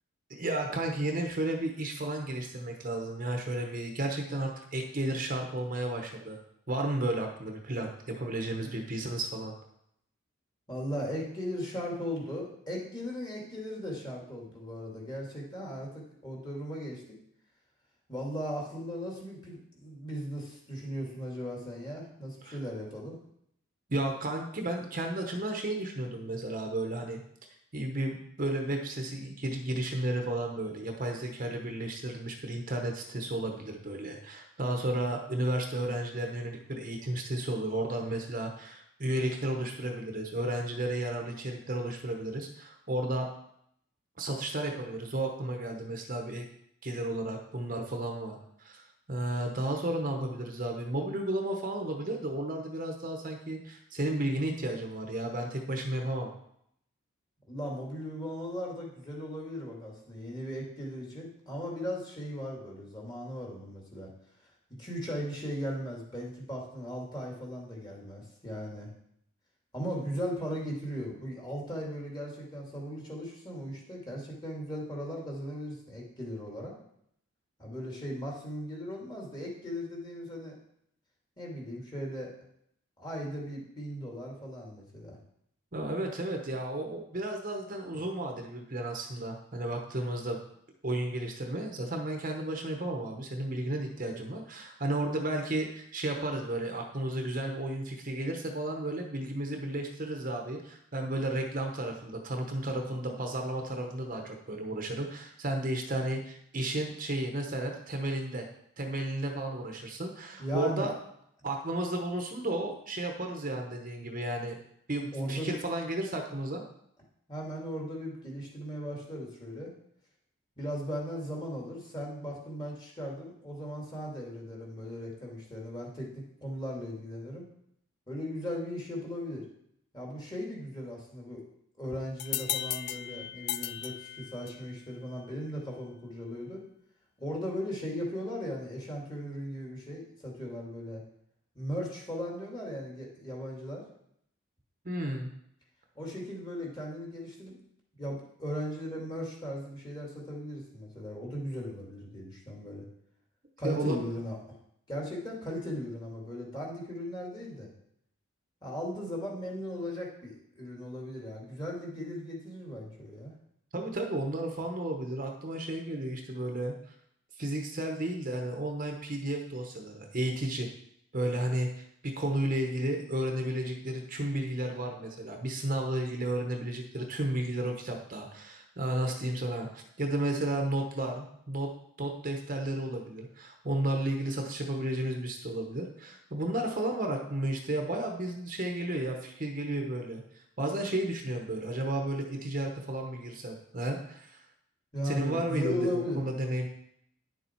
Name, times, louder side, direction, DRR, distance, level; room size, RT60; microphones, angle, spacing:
voice 1, 0.3-6.4 6.7-9.5 22.4-22.6 23.9-27.2 27.7-43.3 44.2-46.5 46.8-56.3 85.7-90.4 90.8-108.5 108.8-110.9 111.4-114.6 114.9-116.6 144.8-145.3 153.6-154.1 163.7-166.7 167.4-170.7 171.1-181.7 182.0-194.4 195.0-196.7, right 1 dB, 40° right, 3 dB, 1.0 m, -33 dB
voice 2, 10.7-17.0 18.1-23.2 57.5-64.1 64.8-68.9 69.7-76.7 77.6-80.6 81.4-82.3 83.0-85.2 110.4-110.9 115.1-115.5 117.3-119.7 120.6-127.4 128.1-129.5 129.9-131.4 131.8-136.7 137.2-141.0 141.5-143.8 145.9-147.6 148.0-152.8 153.6-154.6 154.9-157.7 158.6-163.3 194.9-196.2, equal, 20° left, -2 dB, 2.4 m, -37 dB
sound 1, 132.2-134.8, left 12 dB, 50° left, 0.3 m, -36 dB
10.0 x 7.0 x 4.6 m, 0.72 s
head